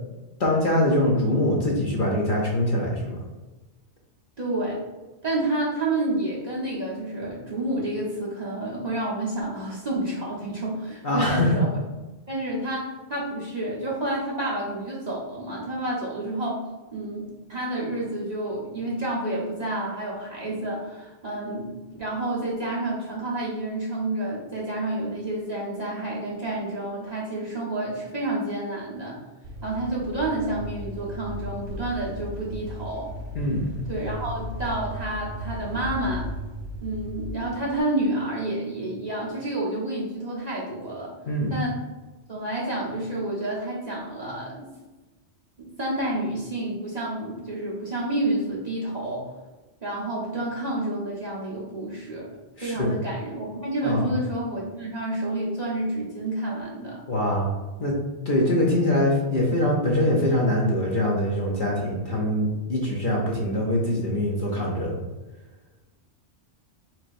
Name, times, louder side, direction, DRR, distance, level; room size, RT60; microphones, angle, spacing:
voice 1, 0.4-3.1 11.0-11.6 33.3-33.7 41.3-41.5 52.6-53.0 53.8-54.0 57.1-57.9 58.3-65.0, left 1 dB, 50° left, -3 dB, 0.9 m, -23 dB
voice 2, 4.4-4.8 5.2-11.7 12.3-16.6 16.9-29.2 29.6-33.1 33.9-36.3 36.8-41.1 41.5-41.8 42.3-44.6 45.8-49.3 49.8-52.3 52.6-57.0, right 1 dB, 35° right, -6 dB, 1.3 m, -29 dB
sound 1, 29.4-37.8, equal, 80° right, 1.0 m, -36 dB
4.5 x 4.4 x 2.6 m, 1.2 s
omnidirectional pair, 1.2 m